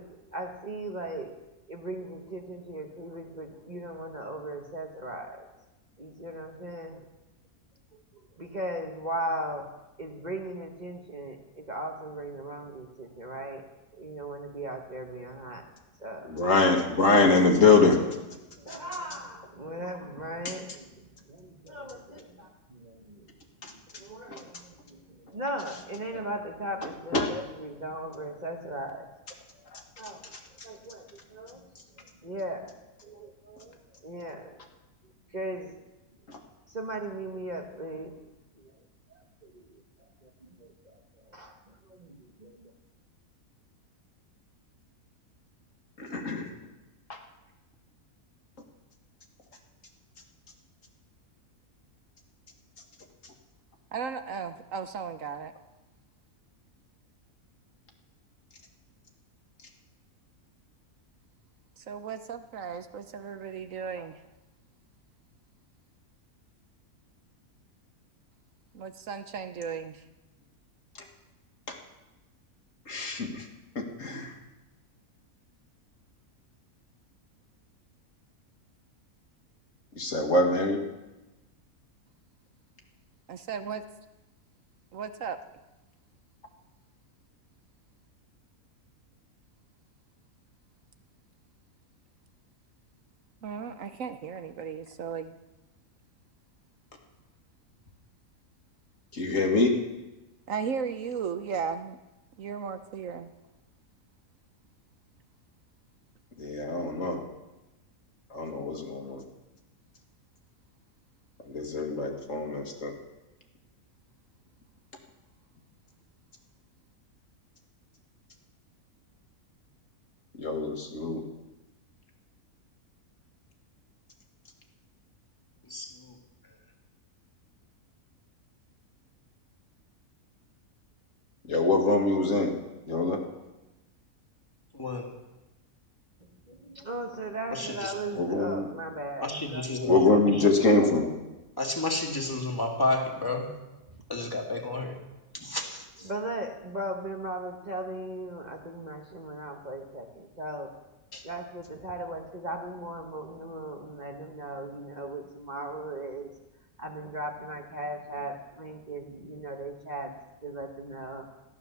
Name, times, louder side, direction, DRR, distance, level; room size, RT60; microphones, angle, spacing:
voice 1, 0.0-1.3 1.7-5.5 6.0-7.0 8.4-15.7 16.0-16.4 18.4-21.1 21.4-23.3 23.7-29.1 29.6-29.7 30.0-30.4 30.6-31.7 32.0-32.8 33.0-33.8 34.0-34.6 35.3-35.8 36.7-38.2 38.6-38.7 39.1-39.8 40.2-42.7 136.5-140.2 146.0-150.7 151.2-156.3 156.8-161.3, right 1 dB, 30° right, 3 dB, 1.3 m, -38 dB
voice 2, 16.3-18.0 18.7-18.8 23.6-23.7 24.3-24.4 27.1-27.3 29.7-29.8 30.3-30.4 36.3-36.4 46.0-46.5 47.1-47.2 71.7-71.8 72.9-73.5 73.8-74.3 80.0-80.8 99.1-99.8 106.4-107.2 108.3-109.2 111.4-112.9 120.4-121.2 131.5-132.5 132.9-133.2 138.2-138.7 139.9-141.1 151.1-151.2, left 3 dB, 60° left, 2 dB, 2.2 m, -24 dB
voice 3, 53.9-55.5 61.9-64.2 68.7-70.0 83.3-83.8 84.9-85.4 93.4-95.4 100.5-102.0 102.4-103.3, right 6 dB, 65° right, 9 dB, 1.1 m, -35 dB
voice 4, 125.7-126.2 134.7-135.1 137.5-137.9 139.2-140.5 141.6-143.6 144.1-145.0 145.3-146.1, left 2 dB, 15° left, 1 dB, 1.9 m, -31 dB
14.0 x 11.5 x 6.9 m, 1.0 s
omnidirectional pair, 1.5 m